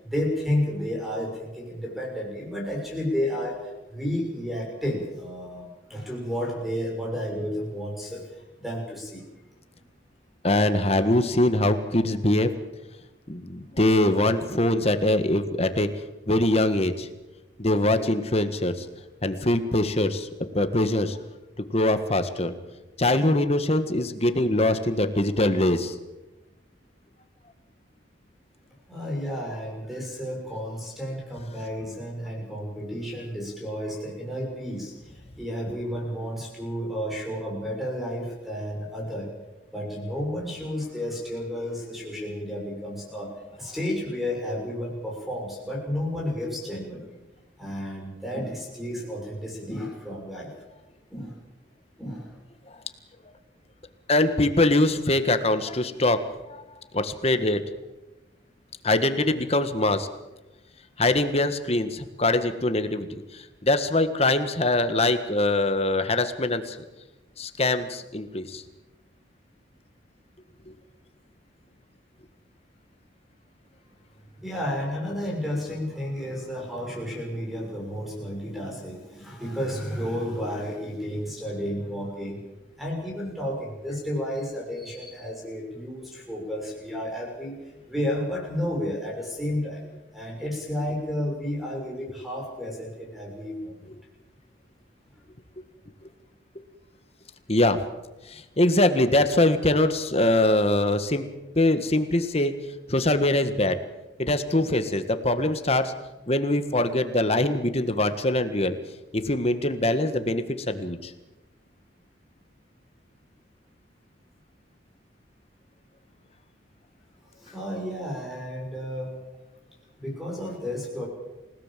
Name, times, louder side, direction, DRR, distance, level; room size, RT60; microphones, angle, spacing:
voice 1, 0.0-8.3 8.6-9.2 28.9-39.3 39.7-43.3 43.6-47.2 47.6-50.5 51.1-51.4 52.0-52.3 74.4-82.4 82.8-89.8 90.1-93.9 117.2-119.2 120.0-121.1, equal, ahead, -1 dB, 6.3 m, -32 dB
voice 2, 10.4-12.5 13.3-15.9 16.3-17.1 17.6-18.9 19.2-21.2 21.6-22.5 23.0-26.0 52.7-52.8 54.1-56.6 56.9-57.8 58.8-60.1 61.0-66.8 67.4-68.6 70.7-70.8 97.5-97.8 98.2-101.3 101.5-102.5 102.9-103.8 104.2-105.9 106.3-108.8 109.1-111.1, left 1 dB, 30° left, 9 dB, 1.6 m, -23 dB
28.5 x 17.5 x 7.5 m, 1.1 s
head